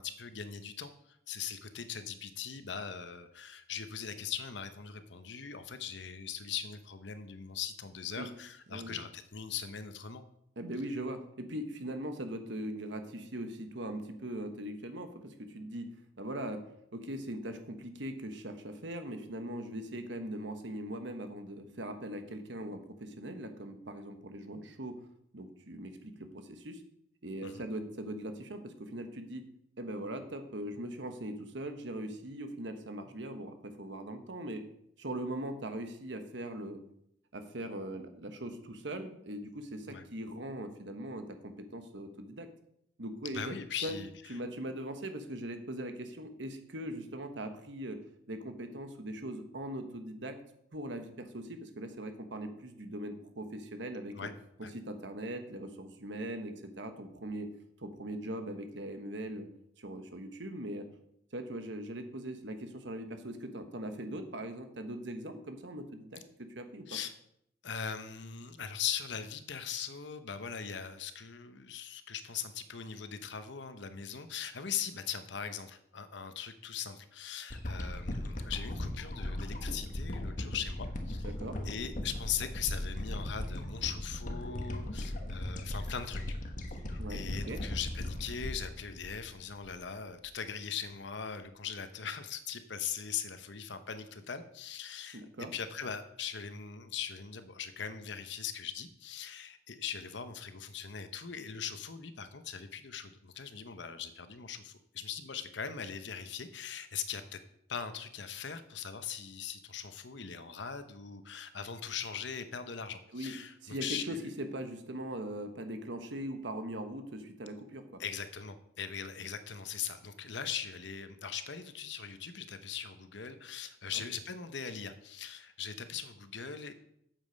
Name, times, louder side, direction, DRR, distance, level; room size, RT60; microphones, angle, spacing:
voice 1, 0.0-10.2 27.4-27.6 39.9-40.0 43.3-44.1 54.1-54.3 54.6-54.7 66.9-67.1 67.6-81.3 81.6-86.2 86.7-95.2 95.5-107.4 107.7-114.3 118.0-126.7, left 7 dB, 65° left, 10 dB, 0.9 m, -40 dB
voice 2, 10.6-16.6 16.9-25.0 25.3-26.8 27.2-29.4 29.8-34.6 35.0-36.8 37.3-42.5 43.0-43.5 43.8-43.9 44.3-48.0 48.3-50.4 50.7-54.2 54.7-57.5 57.8-59.5 59.8-60.9 61.3-67.0 81.2-81.5 87.0-87.6 95.1-95.5 113.1-113.3 113.6-118.0 123.9-124.0, right 1 dB, 65° right, 7 dB, 1.3 m, -40 dB
sound 1, 77.5-89.8 90.3-90.4, left 1 dB, 40° left, 1.2 m, -38 dB
8.4 x 7.4 x 5.3 m, 0.75 s
head